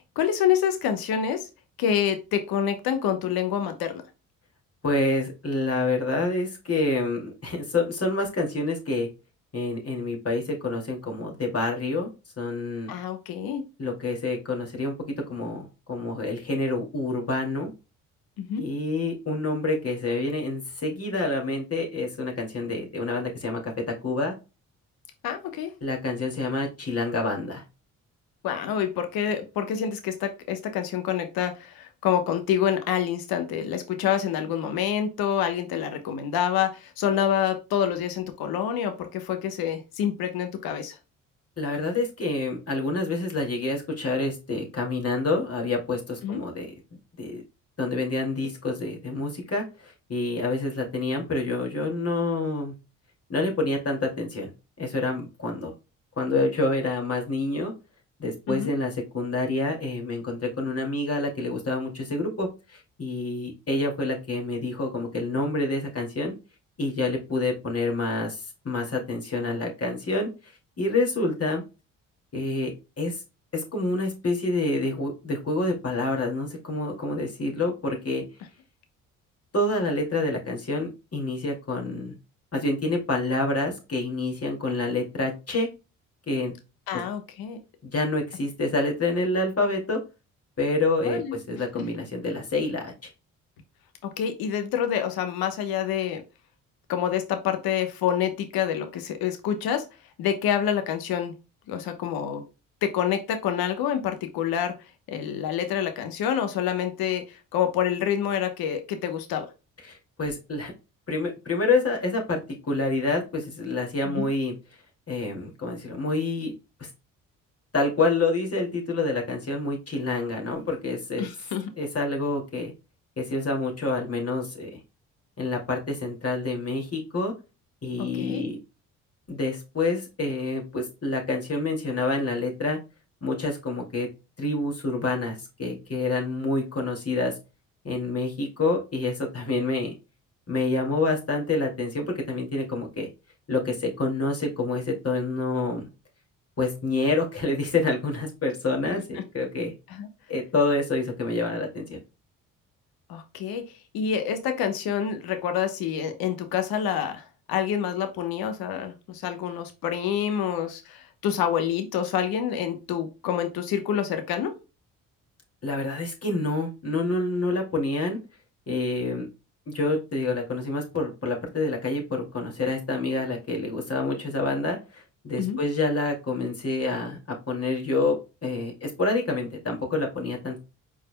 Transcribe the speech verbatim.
¿Cuáles son esas canciones que te conectan con tu lengua materna? Pues, la verdad es que, mm, son son más canciones que en en mi país se conocen como de barrio, son Ah, okey. lo que se conocería un poquito como como el género urbano, Ujú. y un nombre que se me viene enseguida a la mente es una canción de de una banda que se llama Café Tacuba. Ah, okey. La canción se llama Chilanga Banda. Guau, ¿y por qué por qué sientes que esta esta canción conecta como contigo en al instante? ¿La escuchabas en algún momento? ¿Alguien te la recomendaba? ¿Sonaba todos los días en tu colonia? ¿O por qué fue que se se impregnó en tu cabeza? La verdad es que algunas veces la llegué a escuchar, este, caminando, había puestos Ujú. como de de donde vendían discos de de música, y a veces la tenían, pero yo yo no no le ponía tanta atención. Eso era cuando cuando yo era más niño. Después, en Ujú. la secundaria, eh, me encontré con una amiga a la que le gustaba mucho ese grupo, y ella fue la que me dijo como que el nombre de esa canción, y ya le pude poner más más atención a la canción. Y resulta que es es como una especie de de jue de juego de palabras, no sé cómo cómo decirlo, porque toda la letra de la canción inicia con más bien tiene palabras que inician con la letra che, que, pues, Ah, okey. ya no existe esa letra en el alfabeto, pero, eh, Órale. pues, es la combinación de la ce y la hache. Okey, y dentro de, o sea, más allá de como de esta parte fonética de lo que se escuchas, ¿de qué habla la canción? O sea, como, ¿te conecta con algo en particular, el la letra de la canción o solamente como por el ritmo era que que te gustaba? Pues, la prime primero esa esa particularidad, pues, la hacía Ujú. muy, em, ¿cómo decirlo? Muy, pues, tal cual lo dice el título de la canción, muy chilanga, ¿no? Porque es es es algo que que se usa mucho, al menos, eh, en la parte central de México. Okey. Y después, eh, pues, la canción mencionaba en la letra muchas como que tribus urbanas que que eran muy conocidas en México, y eso también me me llamó bastante la atención, porque también tiene como que lo que se conoce como ese tono, pues, ñero que le dicen algunas personas, y creo que, Ajá. eh, todo eso hizo que me llamara la atención. Okey. Y esta canción, ¿recuerdas si en en tu casa la alguien más la ponía? O sea, o sea, algunos primos, tus abuelitos, o alguien en tu como en tu círculo cercano. La verdad es que no, no no no la ponían, em, yo te digo, la conocí más por por la parte de la calle, por conocer a esta amiga a la que le gustaba mucho esa banda. Ujú. Después ya la comencé a a poner yo, eh, esporádicamente, tampoco la ponía tan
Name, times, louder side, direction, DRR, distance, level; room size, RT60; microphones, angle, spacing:
voice 1, 0.2-1.5 1.8-4.0 12.9-13.6 18.4-18.7 25.2-25.7 28.4-41.0 46.2-46.4 58.5-58.7 86.9-87.6 91.0-91.4 91.7-91.9 94.0-96.2 96.9-99.8 100.2-101.3 101.7-102.4 102.8-104.7 105.1-109.5 114.0-114.3 121.2-121.7 128.0-128.4 148.9-149.0 149.9-150.1 153.1-153.6 153.9-164.5 175.4-175.6, left 9 dB, 70° left, 7 dB, 1.1 m, -27 dB
voice 2, 4.8-9.1 9.5-12.1 12.4-12.9 13.8-15.0 15.3-17.7 18.6-23.7 24.0-24.3 25.8-27.6 41.6-46.7 47.2-47.4 47.8-52.7 53.3-54.5 54.8-55.7 56.2-57.7 58.2-66.3 66.8-68.4 68.6-70.3 70.8-71.6 72.3-73.2 73.5-78.2 79.5-82.1 82.5-85.7 86.3-86.5 87.8-90.0 90.6-93.1 109.8-110.7 111.1-114.5 115.1-116.5 117.7-121.3 121.8-122.7 123.2-124.8 125.4-127.3 127.8-128.6 129.3-132.8 133.2-134.1 134.4-137.3 137.8-139.9 140.5-143.1 143.5-145.9 146.6-149.7 150.3-152.0 165.6-168.2 168.7-169.3 169.7-180.6, left 2 dB, 40° left, 1 dB, 2.4 m, -27 dB
4.7 x 4.7 x 2.2 m, 0.28 s
hypercardioid pair, 50°, 38 cm